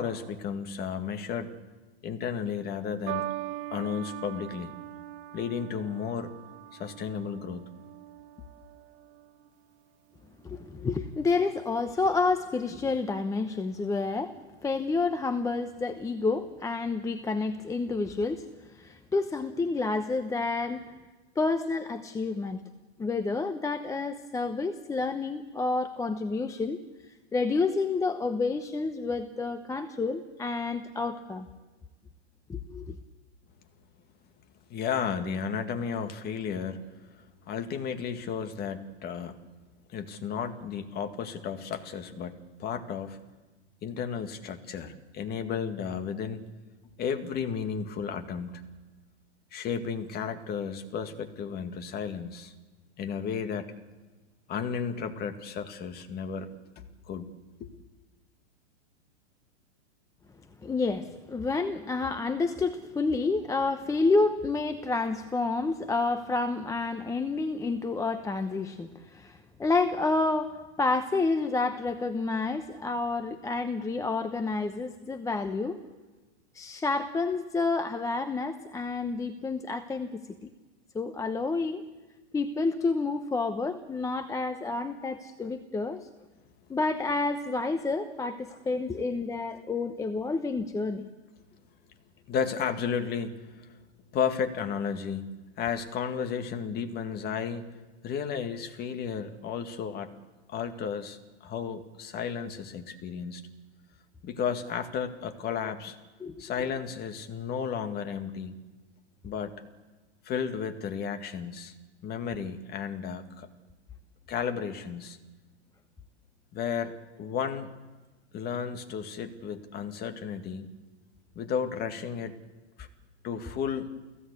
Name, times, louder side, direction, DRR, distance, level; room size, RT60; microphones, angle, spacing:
voice 1, 0.0-1.5 2.0-3.3 3.7-4.7 5.3-6.3 6.7-7.7 34.7-36.8 37.1-39.4 39.9-43.2 43.8-46.5 47.0-48.6 49.5-52.5 53.0-53.7 54.5-56.5 57.1-57.3 57.6-57.7 92.3-93.7 94.1-97.7 98.0-100.1 100.5-103.4 104.2-106.0 106.4-108.6 109.2-109.5 110.2-111.7 112.0-113.5 114.3-115.2 116.5-116.9 117.2-117.7 118.3-120.7 121.4-122.4 122.8-122.9 123.2-123.9, left 7 dB, 30° left, 8 dB, 2.0 m, -33 dB
sound 1, 3.1-9.6 10.4-10.8, right 16 dB, 35° right, 1.3 m, -41 dB
voice 2, 10.4-14.3 14.6-20.8 21.4-22.6 23.0-26.8 27.3-31.5 32.5-33.0 60.6-75.8 76.5-80.5 80.9-81.8 82.3-86.1 86.7-91.0 106.2-106.5, left 3 dB, 10° left, 9 dB, 0.8 m, -29 dB
29.5 x 16.5 x 8.4 m, 1.2 s
hypercardioid pair, 130°, 34 cm